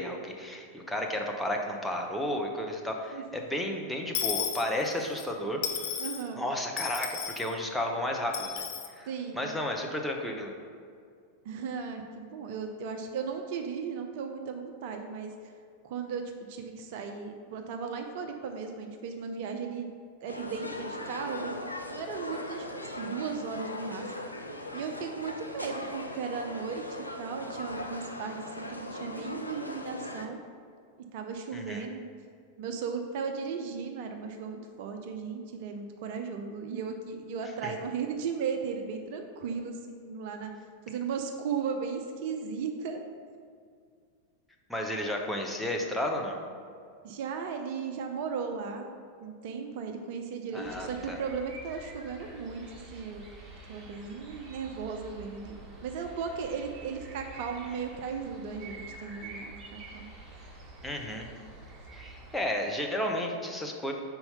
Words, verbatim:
alguém, e o cara que era pra parar que não parou e coisa e tal. É bem, bem de boa. Parece assustador. Uhum. Nossa, caraca, porque é onde os carros vão mais rápido, né? Sim. Mas não, é super tranquilo. Que bom. Eu, eu acho que eu não dirijo, não tenho muita vontade, mas quando eu tipo, tive que sair, eu tava lá em Floripa mesmo, a gente fez uma viagem ali, ali dentro de carro, não era muito, acho que duas horas no máximo. E eu fiquei com muito medo, porque era noite e tal, tinha algumas partes assim que não tinha nenhuma iluminação e tava chovendo. Uhum. Meu sogro que tava dirigindo, era uma chuva muito forte, eu, gente, ele é muito corajoso. E eu aqui, eu atrás morrendo de medo, ele bem tranquilo, assim, lá na, fazendo umas curvas bem esquisitas. Mas ele já conhecia a estrada ou não? Já, ele já morou lá um tempo, aí ele conhecia direito, ah, só que tá. O problema é que tava chovendo muito, assim, eu tava bem nervosa mesmo. Mas é bom que ele, ele ficar calmo meio que ajuda a gente também, né? Uhum. É, geralmente essas coisas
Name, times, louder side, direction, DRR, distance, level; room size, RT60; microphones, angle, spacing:
voice 1, 0.0-6.0 6.4-10.5 31.5-31.8 37.6-37.7 44.7-46.4 50.5-51.2 60.8-61.3 61.9-63.9, left 1 dB, 5° left, 1 dB, 0.8 m, -33 dB
Dishes pots and pans / Coin (dropping), 4.1-5.3 5.6-6.2 6.8-7.5 8.3-8.9, left 8 dB, 45° left, 0.7 m, -33 dB
voice 2, 6.0-6.4 9.1-9.5 11.4-15.3 15.8-16.2 16.5-19.9 20.2-21.6 21.9-24.1 24.7-30.4 31.1-32.0 32.6-40.5 40.9-43.0 47.0-48.9 49.2-52.6 52.9-53.2 53.7-55.5 55.8-59.5 59.9-60.1, right 5 dB, 50° right, 5 dB, 0.5 m, -36 dB
sound 1, 20.3-30.3, left 1 dB, 85° left, 0.5 m, -39 dB
sound 2, 50.6-62.4, right 3 dB, 25° right, 1.5 m, -47 dB
5.5 x 4.4 x 5.5 m, 2.2 s
figure-of-eight pair, 90°, 0 cm